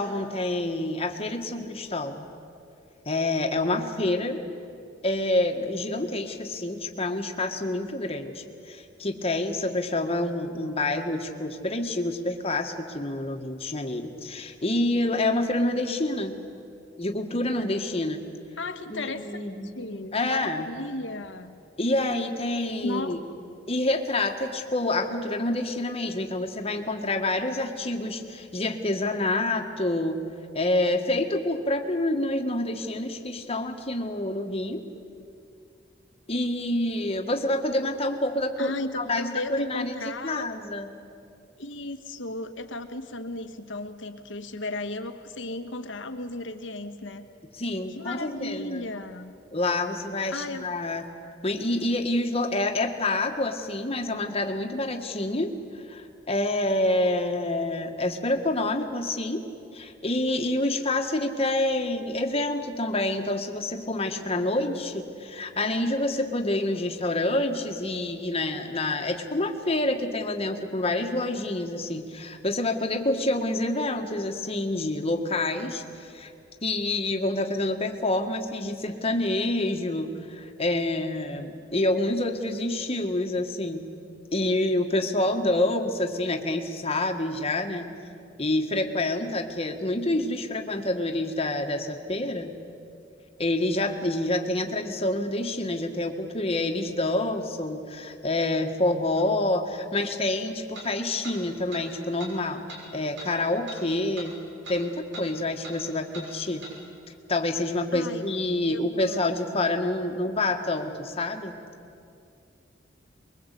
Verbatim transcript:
tem a Feira de São Cristóvão. É, é uma feira é, gigantesca, assim, tipo, é um espaço muito grande. Que tem, São Cristóvão é um, um bairro, tipo, super antigo, super clássico aqui no, no Rio de Janeiro. E é uma feira nordestina, de cultura nordestina. Ah, que interessante! É. E aí tem... Nossa. E retrata, tipo, a cultura nordestina mesmo. Então você vai encontrar vários artigos de artesanato é, feito por próprios nordestinos que estão aqui no, no Rio. E você vai poder matar um pouco da ah, então da culinária de casa. Isso, eu tava pensando nisso. Então, no tempo que eu estiver aí, eu vou conseguir encontrar alguns ingredientes, né? Sim, com certeza. Lá você vai achar... Ah, E, e, e os, é, é pago, assim, mas é uma entrada muito baratinha. É, é super econômico, assim. E, e o espaço, ele tem evento também. Então, se você for mais pra noite, além de você poder ir nos restaurantes e, e na, na, é tipo uma feira que tem lá dentro com várias lojinhas, assim. Você vai poder curtir alguns eventos, assim, de locais que vão estar fazendo performances de sertanejo, É, e alguns outros estilos, assim. E o pessoal dança, assim, né? Quem sabe já, né? E frequenta, que muitos dos frequentadores da, dessa feira, eles já, eles já têm a tradição nordestina, já tem a cultura. Eles dançam, é, forró, mas tem, tipo, caixinha também, tipo, normal. É, karaokê, tem muita coisa, eu acho que você vai curtir. Talvez seja uma coisa Ai, que eu... o pessoal de fora não, não vá tanto, sabe?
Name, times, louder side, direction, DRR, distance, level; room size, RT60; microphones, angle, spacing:
voice 1, 0.0-2.3 3.0-4.4 5.0-16.4 17.0-18.2 18.9-19.7 20.1-20.7 21.8-23.2 23.7-30.2 30.5-34.8 36.3-40.9 47.6-48.8 49.5-51.0 51.4-59.4 59.7-76.3 76.6-83.8 84.3-87.9 88.4-92.5 93.4-102.6 102.9-104.3 104.7-106.6 107.3-111.5, left 2 dB, 35° left, 4 dB, 1.8 m, -27 dB
voice 2, 18.6-19.4 19.7-21.6 22.8-23.2 38.6-40.5 41.6-47.3 47.9-49.3 50.3-50.7 107.9-108.2 108.7-109.6, left 2 dB, 90° left, 8 dB, 1.5 m, -35 dB
sound 1, 99.2-99.3 100.7-100.9 101.2-101.4 101.7-101.8 102.2-102.3 102.7-102.8 103.2-103.3 103.7-103.8 104.1-104.3 104.6-104.8 105.1-105.3 105.6-105.8 106.1-106.3 106.6-106.7, right 1 dB, 75° right, 6.7 m, -41 dB
24.0 x 22.0 x 8.4 m, 2.5 s
head